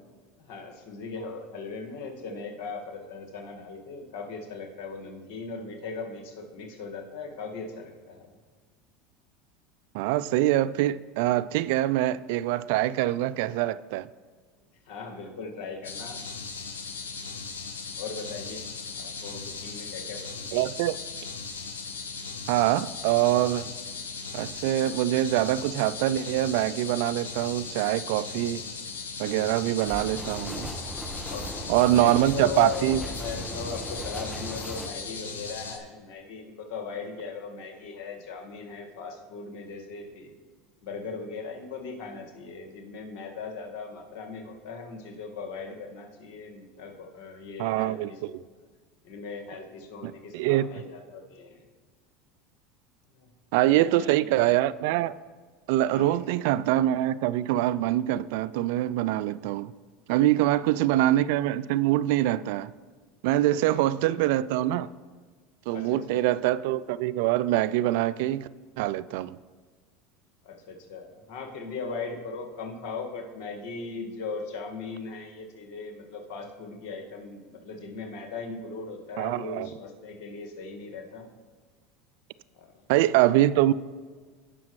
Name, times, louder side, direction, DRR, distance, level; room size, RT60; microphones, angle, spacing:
voice 1, 0.5-8.3 14.9-16.2 18.0-18.6 18.9-20.6 29.8-29.9 31.3-32.8 33.1-40.3 40.8-48.2 49.0-51.6 53.1-53.3 53.7-54.3 55.9-56.3 60.4-60.9 63.5-63.9 65.7-66.2 70.4-81.3 82.5-82.7, left 4 dB, 65° left, 2 dB, 1.8 m, -39 dB
voice 2, 9.9-14.1 20.5-21.0 22.5-23.7 24.3-28.6 29.2-30.7 31.7-33.0 47.6-48.4 50.0-50.7 53.5-55.1 55.7-59.7 60.1-62.7 63.2-64.9 65.7-68.5 68.8-69.4 79.2-79.7 82.9-83.7, right 14 dB, 70° right, 17 dB, 0.3 m, -24 dB
sound 1, 15.8-35.8, left 5 dB, 85° left, 1.1 m, -38 dB
sound 2, 29.9-34.9, right 1 dB, ahead, 1.3 m, -38 dB
17.5 x 5.9 x 3.2 m, 1.5 s
hypercardioid pair, 85°, 0 cm